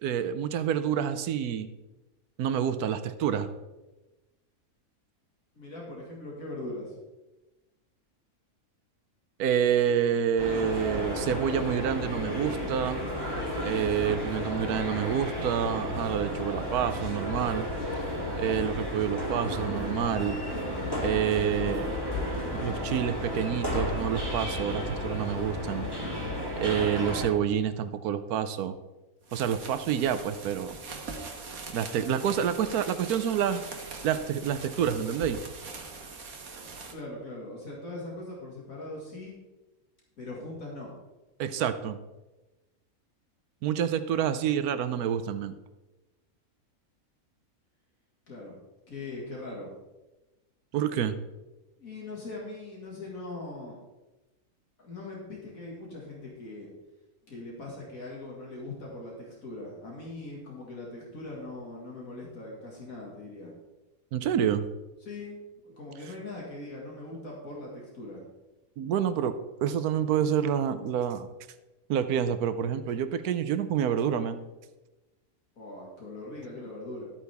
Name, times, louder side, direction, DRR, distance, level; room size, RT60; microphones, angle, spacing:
voice 1, 0.0-1.7 2.4-3.5 9.4-13.0 13.6-17.7 18.4-20.4 21.0-21.9 22.5-25.9 26.6-28.7 29.3-30.7 31.7-33.6 34.0-35.4 41.4-42.0 43.6-45.6 50.7-51.2 64.1-64.7 68.8-69.3 69.6-71.3 71.9-74.4, right 8 dB, 90° right, 11 dB, 1.2 m, -28 dB
voice 2, 5.6-6.9 36.9-39.4 40.2-40.9 48.3-48.6 48.9-49.7 51.8-53.8 54.8-56.7 57.3-63.5 65.0-65.4 65.6-68.2 75.6-77.1, left 2 dB, 70° left, -3 dB, 2.5 m, -40 dB
sound 1, 10.4-27.3, left 1 dB, 15° right, 2.3 m, -32 dB
sound 2, 29.2-36.9, right 4 dB, 70° right, 1.7 m, -42 dB
12.5 x 8.7 x 3.5 m, 1.1 s
omnidirectional pair, 1.5 m